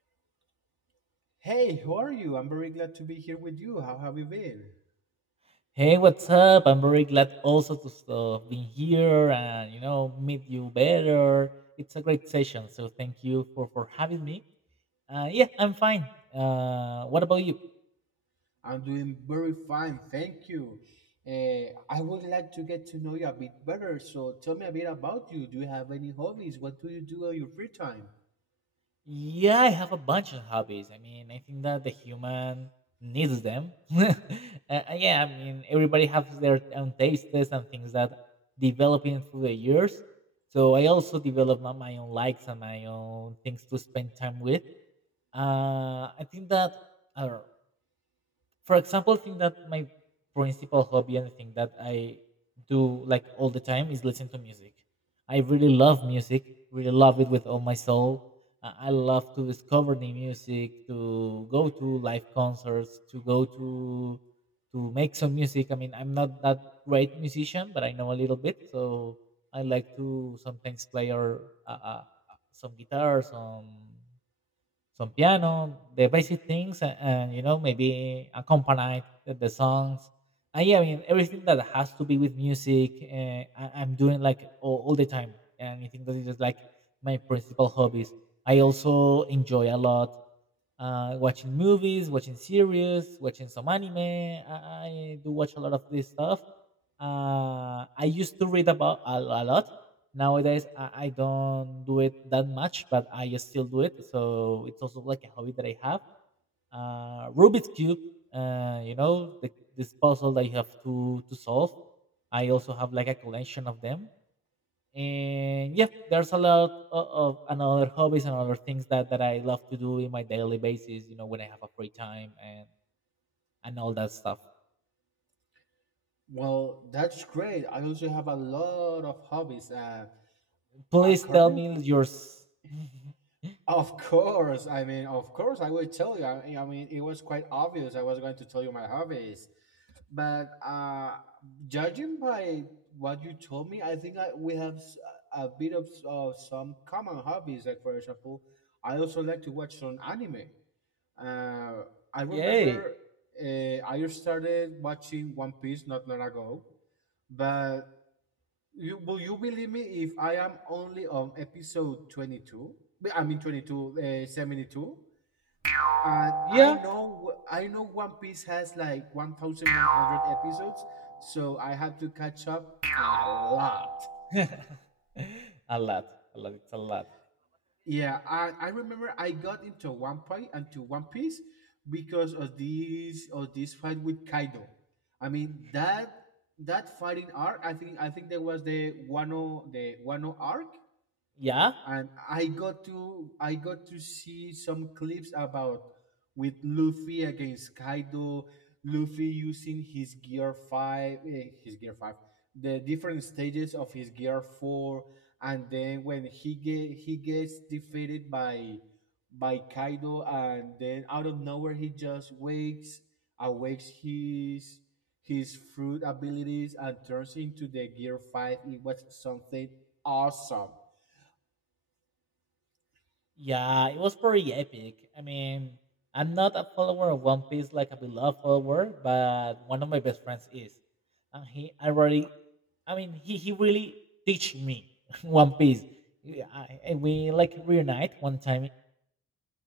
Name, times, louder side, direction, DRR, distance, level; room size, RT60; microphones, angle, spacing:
voice 1, 1.4-4.7 18.6-20.8 21.2-28.1 126.3-130.1 131.0-131.6 133.7-139.4 140.1-148.4 148.8-150.5 151.2-152.9 153.3-156.6 157.3-157.9 158.7-162.7 163.0-165.0 166.0-170.8 171.2-172.7 173.0-173.9 177.9-181.4 181.8-184.7 185.2-186.2 186.6-190.7 191.9-195.8 196.4-198.5 198.8-202.2 202.5-205.0 205.4-208.8 209.3-213.0 213.4-214.8 215.3-219.7 220.0-220.8, right 4 dB, 65° right, 4 dB, 1.6 m, -33 dB
voice 2, 5.8-11.5 11.9-14.4 15.1-16.1 16.3-17.5 29.1-32.7 33.0-38.1 38.6-40.0 40.5-44.6 45.3-46.7 47.2-47.4 48.7-49.9 50.4-52.1 52.7-54.5 55.3-56.4 56.7-58.2 58.6-62.9 63.1-64.2 64.7-66.6 66.9-69.1 69.5-72.0 72.9-73.8 75.0-79.0 79.3-80.0 80.5-84.3 84.6-85.3 85.6-86.5 87.0-88.1 88.5-90.1 90.8-96.4 97.0-99.6 100.1-106.0 106.7-108.0 108.3-109.3 109.8-111.2 111.5-111.7 112.3-114.1 115.0-122.6 123.6-124.3 130.9-132.3 132.7-132.9 133.4-133.5 152.3-152.8 166.5-166.8 174.3-174.6 175.2-176.0 176.3-177.0 191.4-191.7 223.4-224.9 225.2-225.7 226.1-230.7 231.3-232.3 232.9-233.9 234.3-234.8 235.1-235.8 236.2-238.7, right 3 dB, 15° right, 12 dB, 0.9 m, -26 dB
sound 1, 165.6-167.3 169.7-171.2 172.8-174.3, right 6 dB, 85° right, 1.2 m, -28 dB
26.5 x 21.5 x 9.0 m, 0.74 s
supercardioid pair, 40°, 40 cm